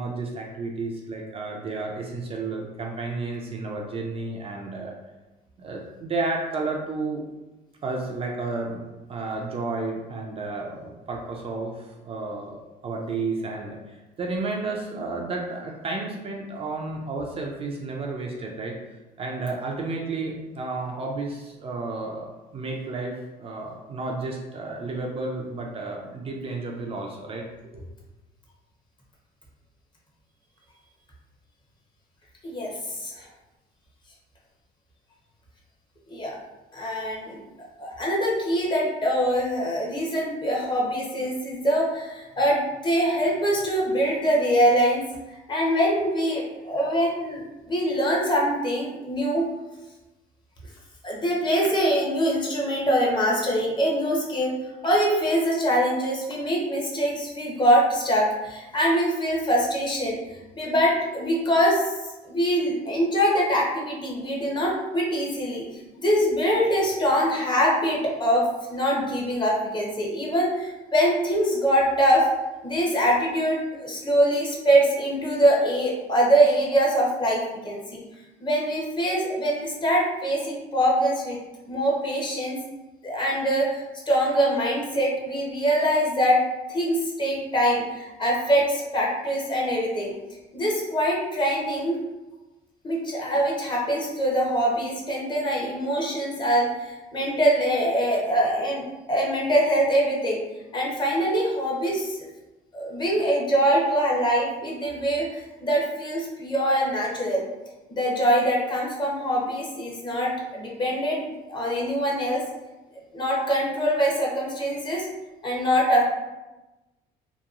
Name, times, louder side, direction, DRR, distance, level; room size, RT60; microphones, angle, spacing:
voice 1, 0.0-4.9 5.6-7.2 7.8-8.8 9.1-18.7 19.2-27.4 27.7-27.9, right 3 dB, 35° right, 0 dB, 0.4 m, -32 dB
voice 2, 32.4-33.3 36.1-36.4 36.7-37.4 37.8-45.0 45.5-47.4 47.7-49.4 51.0-54.5 54.8-61.9 62.2-72.3 72.6-78.0 78.4-81.4 81.7-82.6 83.0-86.4 86.7-90.1 90.5-92.0 92.8-100.4 100.7-102.3 102.7-107.4 107.9-111.2 111.5-112.4 113.1-115.1 115.4-116.0, equal, 25° left, -3 dB, 0.7 m, -23 dB
2.9 x 2.2 x 2.4 m, 1.1 s
cardioid pair, 110°, 17 cm